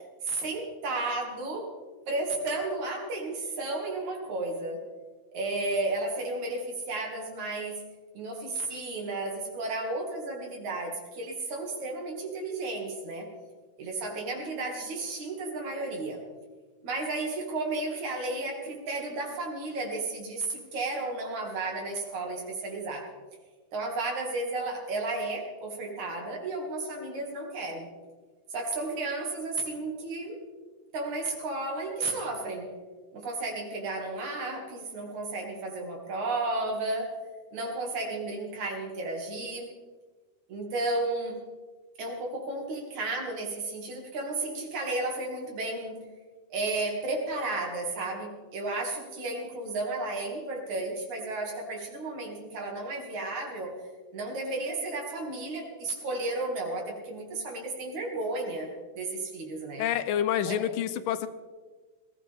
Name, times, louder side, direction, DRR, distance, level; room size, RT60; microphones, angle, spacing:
voice 1, 0.2-1.7 2.1-4.8 5.3-7.8 8.1-13.3 13.8-16.2 16.8-23.1 23.7-27.9 28.5-30.4 30.9-32.7 33.1-37.1 37.5-39.7 40.5-41.4 42.0-46.0 46.5-53.7 54.1-58.7 59.0-59.9 60.4-60.6, right 2 dB, 60° right, 1 dB, 3.7 m, -33 dB
voice 2, 59.8-61.3, left 10 dB, 80° left, 12 dB, 2.3 m, -28 dB
20.5 x 15.5 x 3.7 m, 1.4 s
omnidirectional pair, 4.0 m